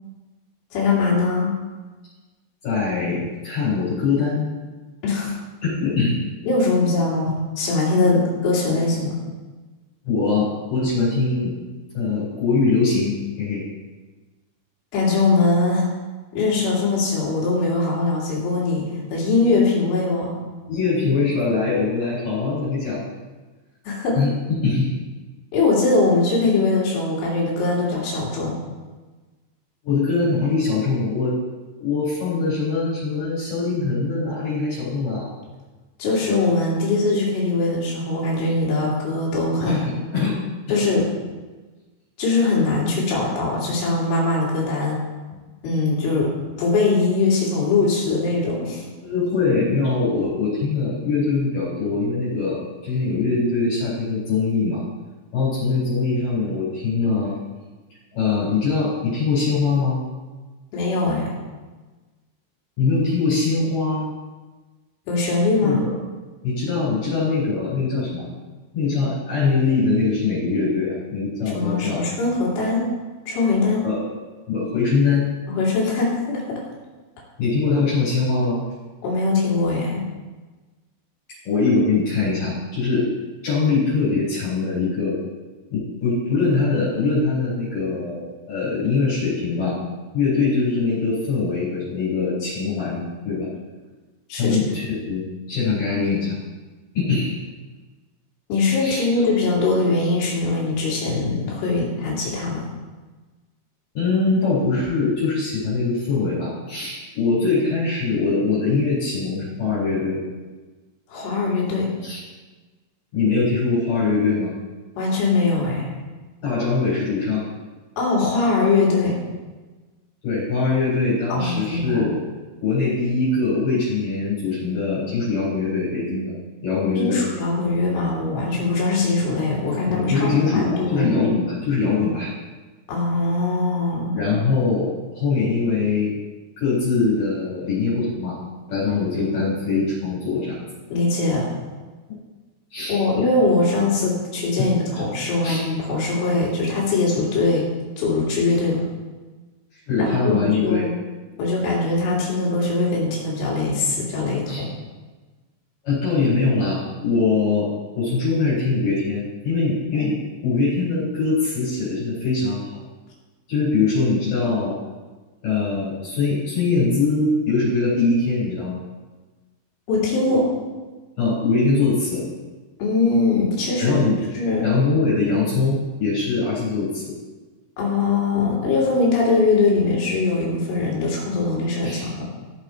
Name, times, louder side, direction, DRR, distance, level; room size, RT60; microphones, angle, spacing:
voice 1, 0.7-1.5 5.0-5.3 6.4-9.1 14.9-15.9 16.3-20.4 23.9-24.2 25.5-28.6 36.0-39.8 40.7-41.1 42.2-45.0 45.6-46.3 46.6-48.8 60.7-61.3 65.1-65.8 71.5-72.9 73.3-73.9 75.5-76.6 79.0-80.0 94.3-94.6 98.5-102.7 111.1-111.9 115.0-115.9 118.0-119.2 121.3-122.1 127.0-131.1 132.9-134.2 138.9-139.0 140.9-141.5 142.9-147.7 148.0-148.8 150.0-151.0 151.4-154.7 169.9-170.5 172.8-174.0 174.4-174.7 177.8-182.3, left 3 dB, 85° left, -5 dB, 5.6 m, -21 dB
voice 2, 2.6-4.5 5.6-6.2 10.0-11.5 11.9-13.6 20.7-23.1 24.1-24.9 29.8-31.3 31.8-35.3 39.7-40.4 40.7-40.8 49.0-54.8 55.3-57.4 58.1-60.0 62.8-64.1 65.6-65.9 66.4-68.3 68.7-72.0 73.8-74.1 74.5-75.2 77.4-78.6 81.4-83.1 83.4-85.2 85.7-89.8 90.1-93.5 94.3-96.4 96.9-97.3 98.8-99.0 103.9-110.2 112.0-112.2 113.1-114.5 116.4-117.5 120.2-122.2 122.6-126.3 126.6-127.2 129.9-132.3 134.1-136.1 136.6-138.4 138.7-140.7 142.7-143.0 144.6-144.7 145.4-145.6 149.9-150.9 154.5-154.6 155.8-157.7 157.9-162.8 163.5-164.7 165.4-168.8 171.2-172.2 173.8-174.2 174.6-177.1 181.8-182.0, left 4 dB, 45° left, -10 dB, 5.9 m, -22 dB
16.0 x 6.9 x 4.5 m, 1.3 s
omnidirectional pair, 5.5 m